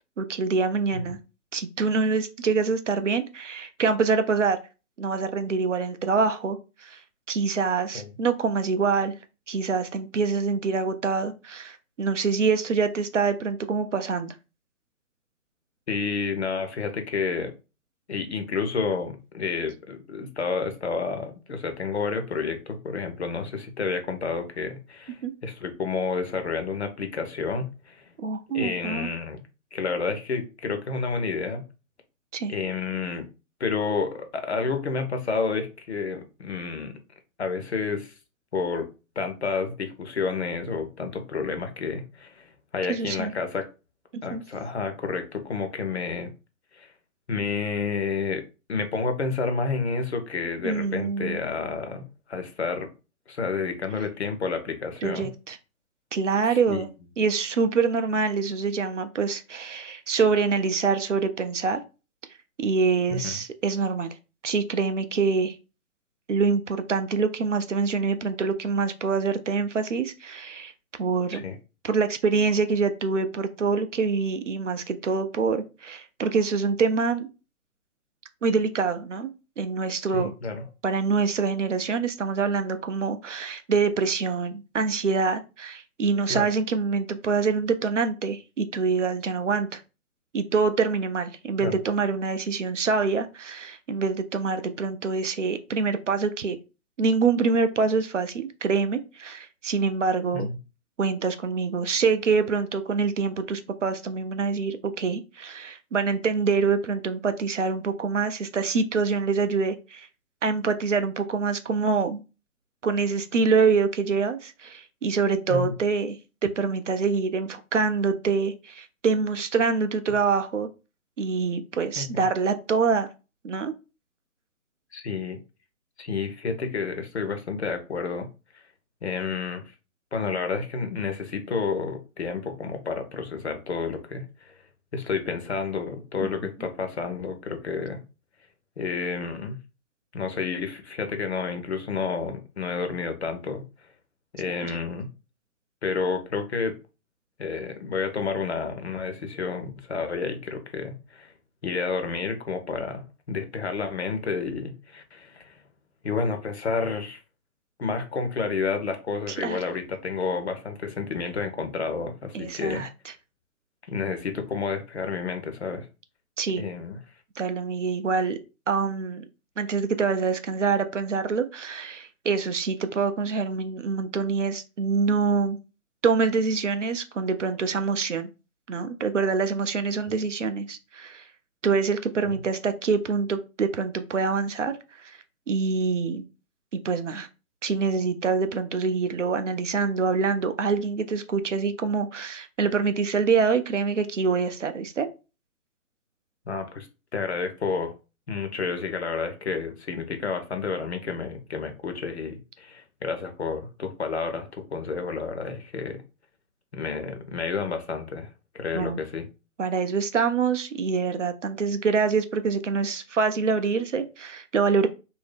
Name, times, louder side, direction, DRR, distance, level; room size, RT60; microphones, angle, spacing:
voice 1, 0.2-1.2 1.5-4.6 5.0-7.0 7.3-9.2 9.5-14.3 25.2-25.3 28.2-29.1 32.3-32.5 42.9-43.3 44.1-44.4 50.6-51.4 55.0-55.6 56.1-56.9 57.2-61.8 62.6-64.1 64.4-65.6 66.3-70.7 71.0-71.5 71.8-77.3 78.4-79.3 79.6-80.3 80.8-89.8 90.3-96.6 97.0-100.5 101.0-110.1 110.4-112.2 112.8-120.7 121.2-123.1 123.4-123.7 136.2-136.3 136.6-136.7 159.3-159.6 162.3-163.1 166.4-166.6 167.4-168.4 168.7-169.2 169.6-175.6 176.0-178.3 178.7-181.2 181.6-185.2 185.5-186.2 186.7-187.3 187.6-195.1 208.7-209.0 209.6-214.9, right 5 dB, 60° right, 8 dB, 0.5 m, -25 dB
voice 2, 15.9-17.5 18.1-28.1 28.5-29.4 29.7-31.6 32.5-33.3 33.6-36.9 37.4-38.1 38.5-38.9 39.2-43.6 44.2-46.3 46.7-46.9 47.3-48.4 48.7-52.9 53.3-55.3 56.5-56.8 63.1-63.3 71.3-71.5 80.1-80.6 86.3-86.5 91.6-91.8 100.3-100.6 115.5-115.7 122.0-122.2 124.9-125.4 126.0-128.3 129.0-129.7 130.1-134.5 134.9-138.0 138.8-139.6 140.1-143.6 144.3-145.1 145.8-146.7 147.4-151.3 151.6-155.6 156.0-157.2 157.8-162.8 163.9-165.9 166.6-167.0 182.3-182.4 196.5-196.9 197.1-197.9 198.3-206.0 206.7-208.3 208.5-209.3, left 4 dB, 50° left, 6 dB, 0.7 m, -30 dB
3.0 x 2.7 x 3.2 m, 0.30 s
figure-of-eight pair, 140°, 43 cm